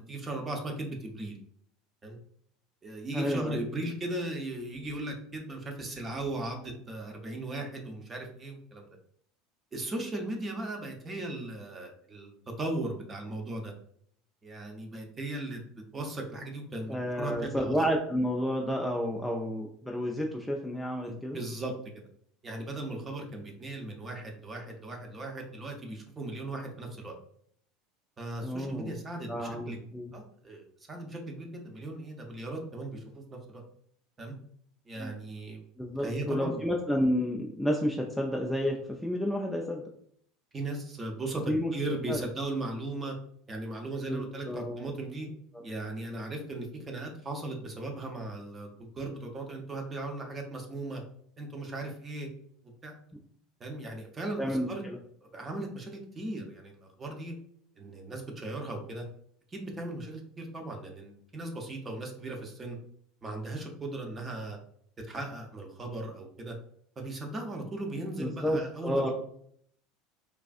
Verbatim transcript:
تيجي في شهر أربعة اسمها كدبة إبريل فاهم؟ آآ ييجي في أيوه، شهر أيوه. إبريل كده ي ييجي يقول لك كدبة مش عارف السلعوة عضّت أربعين واحد ومش عارف إيه والكلام ده. السوشيال ميديا بقى بقت هي ال التطوّر بتاع الموضوع ده، يعني بقت هي اللي بتوثّق الحاجة دي وكان بتنشرها آآ بشكل أسرع. سرّعت الموضوع ده أو أو بروزته، شايف إن هي عملت كده؟ بالضبط كده. يعني بدل ما الخبر كان بيتنقل من واحد لواحد، لواحد، لواحد، دلوقتي بيشوفه مليون واحد في نفس الوقت. فالسوشيال ميديا أوه! ساعدت ده بشكل ك مفيد. آه، آآ ساعدت بشكل كبير جدًا، مليون إيه ده مليارات كمان بيشوفوه في نفس الوقت فاهم؟ إمم. يعني فهي بالضبط، ولو في طبعًا مثلًا ناس مش هتصدّق زيّك، ففي مليون واحد هيصدّق. في ناس بُسطا دي كتير مشكلة فعلًا. بيصدّقوا المعلومة، يعني معلومة زي اللي أنا قُلتها لك بتاعة بالضبط. الطماطم دي، يعني أنا عرفت إن في خناقات حصلت بسببها مع التجار بتوع الطماطم، أنتم هتبيعوا لنا حاجات مسمومة، أنتم مش عارف إيه وبتاع، فاهم؟ يعني فعلًا بتعمل أثّرت مشكلة. عملت مشاكل كتير، يعني الأخبار دي إن الناس بتشيّرها وكده، أكيد بتعمل مشاكل كتير طبعًا، لإن في ناس بسيطة وناس كبيرة في السِن ما عندهاش القدرة إنها تتحقق من الخبر أو كده، فبيصدّقوا على طول وبينزل بالضبط، بقى أول ما بي آه.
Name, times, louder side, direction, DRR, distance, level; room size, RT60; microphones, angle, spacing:
voice 1, 0.0-1.3 2.0-2.2 2.8-8.9 9.7-13.7 14.4-17.8 21.0-21.7 22.4-27.1 28.2-29.8 30.1-33.6 34.2-34.3 34.9-35.6 36.0-36.6 40.5-43.1 43.5-45.3 45.6-51.0 51.4-52.3 52.8-53.0 53.6-54.8 55.3-57.3 57.8-59.1 59.5-62.8 63.2-64.6 65.1-66.6 67.0-69.1, right 2 dB, 25° right, 2 dB, 0.7 m, -37 dB
voice 2, 3.1-3.6 16.9-21.4 28.4-28.9 29.3-30.1 35.0-35.1 35.8-39.8 41.5-41.7 42.1-42.2 44.0-44.9 45.5-45.6 54.4-55.0 68.2-69.1, equal, 5° left, -1 dB, 0.4 m, -31 dB
3.4 x 2.4 x 2.4 m, 0.64 s
figure-of-eight pair, 75°, 0 cm